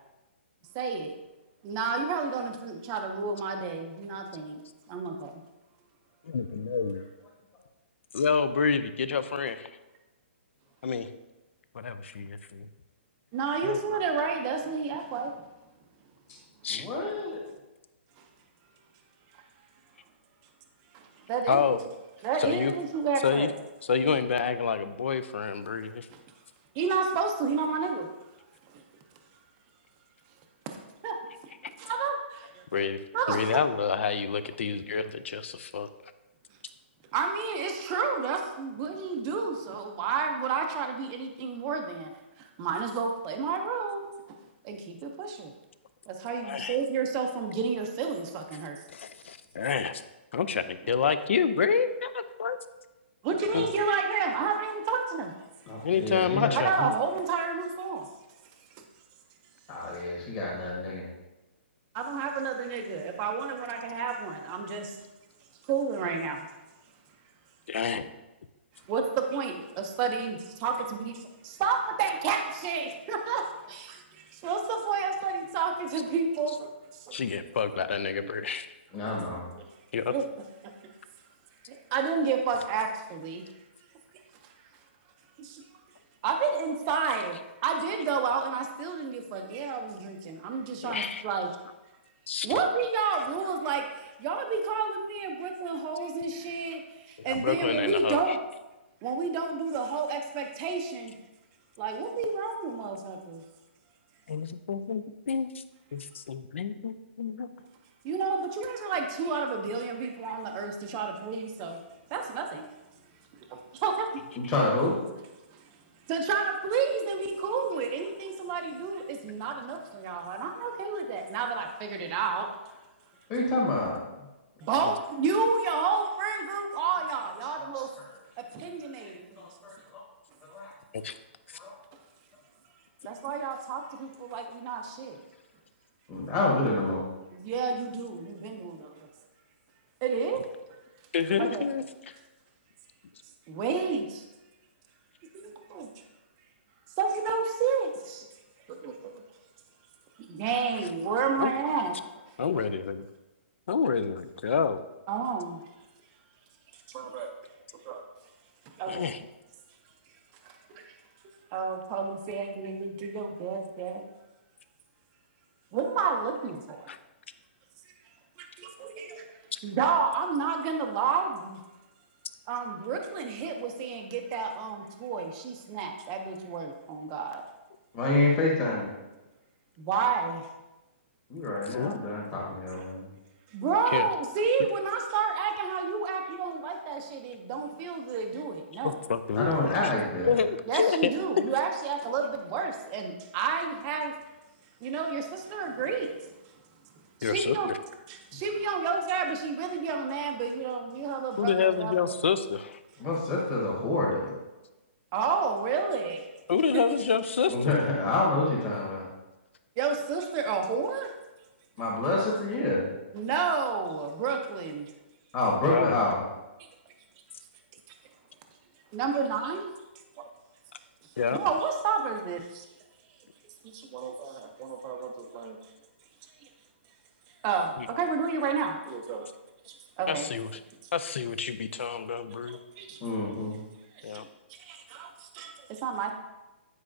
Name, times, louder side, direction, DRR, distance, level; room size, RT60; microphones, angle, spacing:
voice 1, 0.7-1.1 1.6-4.6 4.9-5.4 13.3-15.3 20.9-21.6 22.2-23.5 26.8-28.1 30.7-30.8 31.0-31.2 31.8-32.6 33.1-33.6 37.1-42.1 42.4-44.1 44.6-45.5 46.1-48.8 53.2-55.3 56.5-58.1 58.8-58.9 61.9-65.0 65.7-66.5 68.9-77.2 79.6-79.7 80.1-80.2 80.6-80.7 81.7-83.4 85.4-85.6 86.2-91.5 92.4-98.4 99.0-101.1 101.8-103.4 108.0-111.8 112.1-112.6 113.5-114.2 116.1-122.5 124.6-127.9 128.4-129.5 133.0-135.2 137.3-139.0 140.0-140.5 141.4-141.6 143.5-144.2 145.3-145.9 147.0-148.3 148.7-149.1 150.2-151.9 155.1-155.6 156.9-157.3 157.8-158.0 158.7-159.1 160.4-160.8 161.5-164.0 165.7-166.8 168.4-169.2 169.6-171.6 172.5-177.4 179.8-180.5 183.5-189.0 190.7-194.1 194.8-196.1 197.2-197.7 198.1-202.2 205.1-206.2 206.7-206.8 209.8-211.1 213.1-214.9 218.9-219.7 220.2-220.3 221.3-222.6 223.6-225.6 227.4-229.3 229.7-230.3 232.5-233.0 234.0-234.2 234.6-236.1, right 5 dB, 20° right, 3 dB, 0.5 m, -30 dB
voice 2, 6.2-7.0 8.1-9.7 10.8-11.1 11.7-12.7 13.6-13.8 16.6-16.9 21.5-21.8 22.4-22.7 23.2-23.5 23.9-26.1 32.7-33.0 33.3-35.9 46.4-46.8 48.9-50.0 50.3-52.6 53.5-53.7 55.8-56.7 67.7-68.1 77.1-78.7 79.9-80.1 90.8-91.2 92.3-92.5 97.2-98.4 104.3-105.6 105.9-107.5 124.8-124.9 130.9-131.1 131.5-131.6 141.1-141.8 151.4-151.5 152.4-153.1 153.7-154.8 158.9-159.2 166.9-167.0 169.5-169.6 181.7-181.9 183.9-184.1 188.8-189.6 190.3-191.1 191.4-191.6 197.2-197.8 201.4-202.8 206.5-207.7 215.7-216.0 221.2-221.4 227.8-227.9 230.1-230.5 230.9-232.6 234.0-234.3, left 6 dB, 75° left, 12 dB, 0.5 m, -28 dB
voice 3, 16.7-17.4 53.5-53.6 55.7-56.9 59.7-61.1 78.9-79.4 114.4-114.9 123.3-124.0 127.6-127.7 129.0-130.0 130.4-130.8 131.6-131.7 136.1-137.0 168.9-169.0 177.9-178.9 181.3-183.1 189.3-190.3 203.0-204.4 207.5-209.1 211.8-212.8 215.3-216.2 233.0-233.6, left 2 dB, 20° left, -3 dB, 1.4 m, -28 dB
9.6 x 4.7 x 2.6 m, 1.1 s
hypercardioid pair, 170°, 7 cm